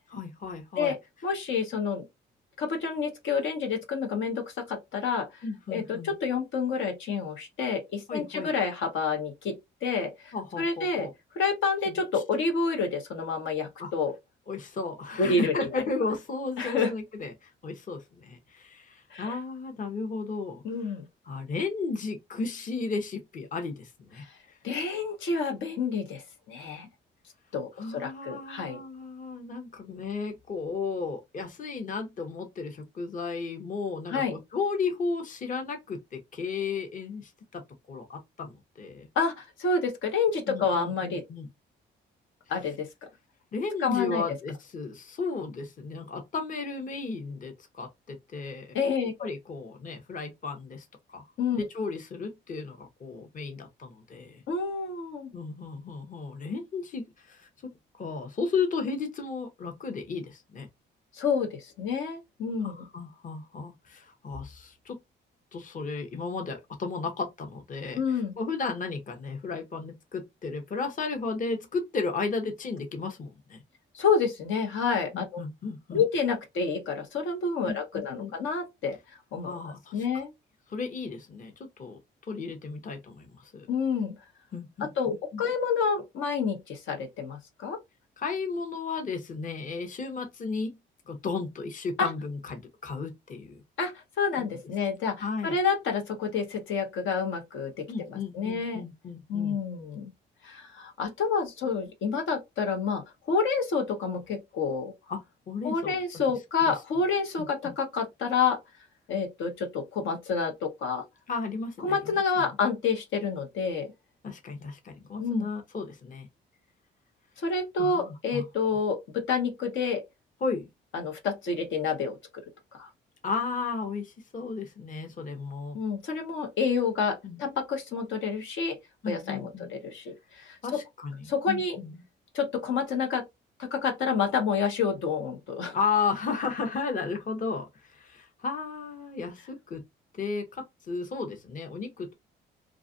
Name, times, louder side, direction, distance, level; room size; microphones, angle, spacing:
voice 1, 0.1-0.9 5.4-6.1 8.1-8.5 10.3-11.1 11.9-12.0 13.8-13.9 14.5-20.6 21.2-24.6 27.8-37.6 37.9-39.1 40.5-41.5 43.5-48.7 49.2-50.8 51.1-51.3 51.5-54.4 55.3-60.7 62.6-65.0 65.5-73.6 75.1-76.0 77.7-78.3 79.4-80.1 80.7-82.0 82.3-83.7 84.5-85.4 88.2-90.8 91.1-93.6 94.3-94.6 95.2-95.6 97.9-99.6 105.1-106.0 106.7-106.8 107.4-107.7 111.3-112.2 114.2-116.3 117.8-118.4 120.4-120.7 123.2-125.8 127.2-127.4 129.0-129.7 130.4-132.0 135.7-139.8 140.1-142.1, left 4 dB, 40° left, 0.8 m, -34 dB
voice 2, 1.2-2.0 2.6-5.3 5.7-9.5 9.8-11.1 11.4-14.1 15.2-15.6 16.6-16.9 19.1-19.3 20.6-21.1 24.6-26.2 26.5-26.9 27.5-28.8 34.1-34.3 39.2-41.2 42.5-42.9 43.8-44.2 48.7-49.1 51.4-51.6 54.5-55.3 61.1-62.8 68.0-68.3 73.9-75.2 75.9-79.0 79.3-79.6 79.9-80.3 83.7-84.1 85.0-87.8 92.0-92.1 93.8-98.8 99.3-100.1 100.4-104.9 105.6-108.6 109.1-111.0 111.8-113.9 115.2-115.5 117.4-120.0 120.9-122.2 122.7-122.9 125.7-128.8 129.0-130.8 131.2-131.8 132.3-133.2 133.6-135.8, left 5 dB, 75° left, 0.8 m, -29 dB
2.5 x 2.3 x 2.6 m
cardioid pair, 90°, 20 cm